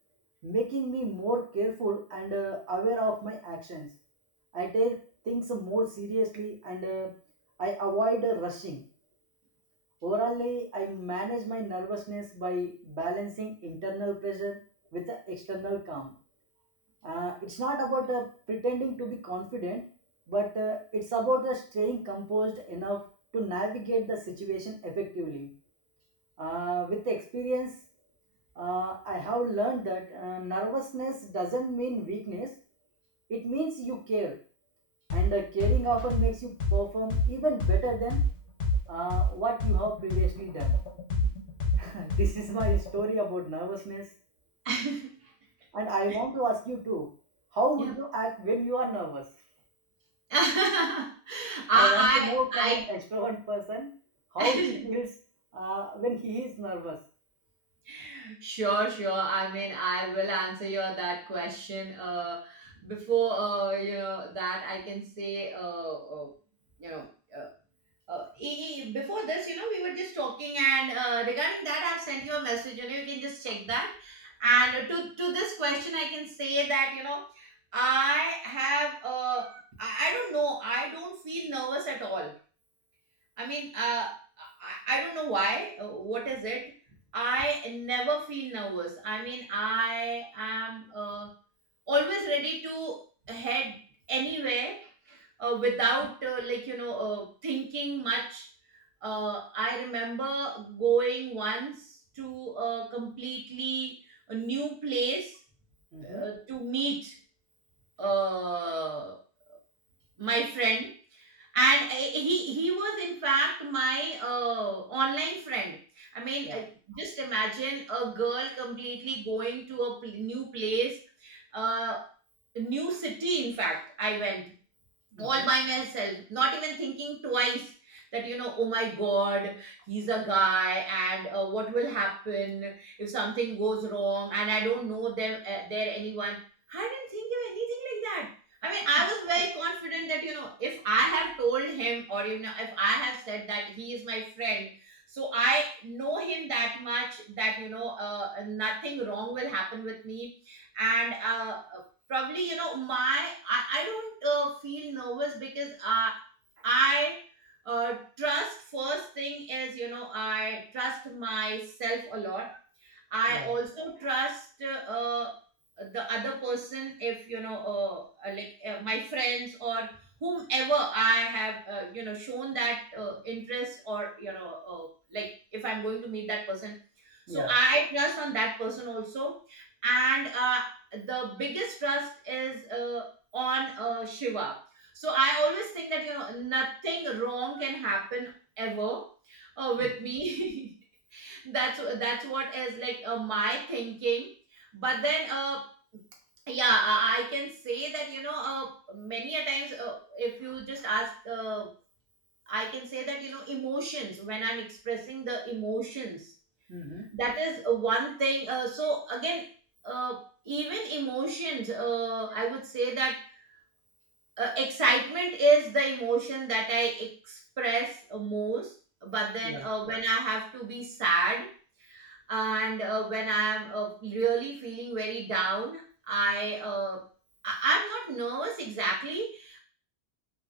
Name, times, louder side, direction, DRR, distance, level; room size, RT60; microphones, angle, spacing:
voice 1, 0.4-3.9 4.5-4.9 5.3-7.1 7.6-8.8 10.0-14.6 14.9-16.1 17.0-19.8 20.3-23.0 23.3-25.5 26.4-27.7 28.6-32.5 33.3-34.3 35.1-38.2 38.9-40.8 41.8-44.0 45.7-47.1 47.5-49.2 51.7-53.9 54.3-55.1 55.5-56.9 79.4-79.6 105.9-106.2 116.4-116.6 125.1-125.5 163.3-163.6 177.3-177.5 189.8-189.9 206.7-207.0 219.4-219.6, right 2 dB, 75° right, 1 dB, 0.9 m, -31 dB
sound 1, 35.1-35.3 35.6-39.3 39.6-43.0, equal, 85° left, 1.0 m, -26 dB
voice 2, 44.7-45.1 46.1-46.2 47.8-47.9 50.3-52.8 54.4-54.9 57.9-66.3 66.8-67.1 67.3-67.5 68.1-82.4 83.4-86.7 87.1-91.3 91.9-93.8 94.1-98.5 99.0-101.8 102.2-103.9 104.3-105.3 106.0-107.1 108.0-109.2 110.2-122.1 122.5-124.5 125.2-136.4 136.7-138.3 138.6-151.8 152.1-156.2 156.6-157.2 157.7-162.5 163.1-165.4 165.8-170.0 170.2-176.7 177.3-184.6 184.9-188.3 188.6-190.7 191.1-195.7 196.5-201.7 202.5-206.3 207.1-209.5 209.8-213.3 214.4-218.7 219.0-221.5 221.9-227.0 227.4-229.6, right 3 dB, 40° right, 1 dB, 0.5 m, -30 dB
2.4 x 2.2 x 2.4 m, 0.38 s
omnidirectional pair, 1.2 m